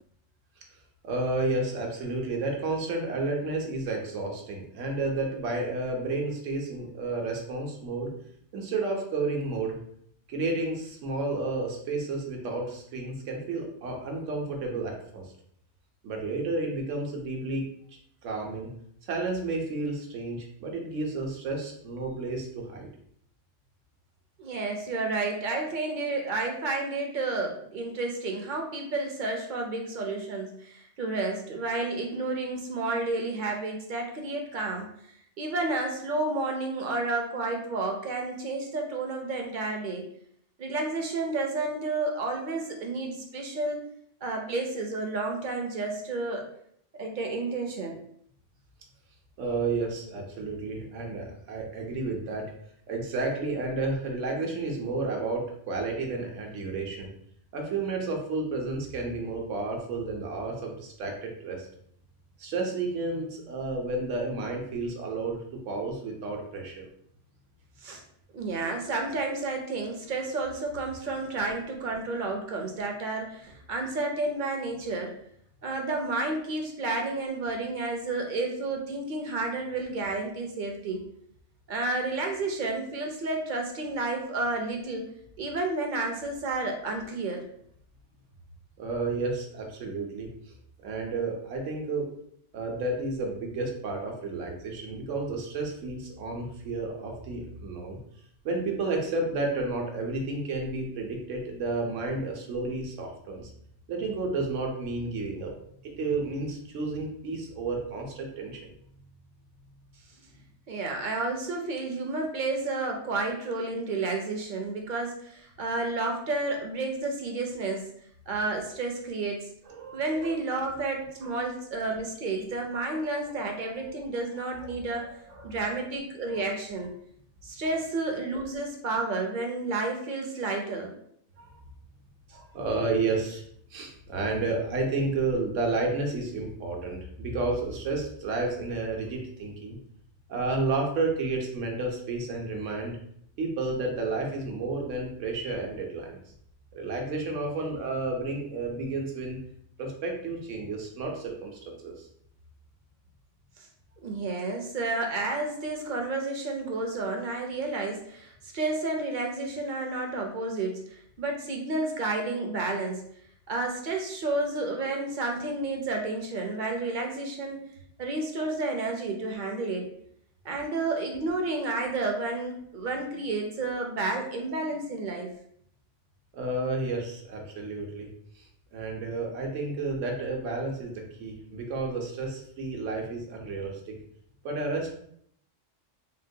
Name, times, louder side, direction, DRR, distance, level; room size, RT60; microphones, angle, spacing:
voice 1, 1.0-8.1 8.5-9.8 10.3-15.2 16.0-17.7 18.2-18.7 19.1-22.9 49.4-52.4 52.9-57.1 57.5-61.7 62.4-66.8 88.8-90.3 90.8-92.1 92.5-98.0 98.4-103.5 103.9-105.5 105.8-108.7 119.7-120.3 121.2-121.4 122.7-123.0 123.5-123.6 124.6-124.7 125.3-125.6 126.3-126.4 131.4-131.5 132.3-133.4 133.7-139.8 140.3-143.0 143.4-146.2 146.7-149.4 149.8-152.1 176.3-178.1 178.4-178.5 178.7-183.9 184.4-184.9, right 3 dB, 90° right, 1 dB, 1.1 m, -31 dB
voice 2, 24.4-34.9 35.4-40.0 40.6-43.8 44.2-46.4 46.9-48.0 67.8-68.0 68.3-75.1 75.6-81.0 81.7-85.1 85.4-87.4 110.7-117.8 118.3-119.4 119.9-125.1 125.4-126.9 127.4-130.9 153.6-153.7 154.0-163.0 163.5-167.7 168.0-169.8 170.4-175.3, right 2 dB, 60° right, 2 dB, 0.5 m, -31 dB
3.8 x 2.1 x 2.6 m, 0.68 s
omnidirectional pair, 1.2 m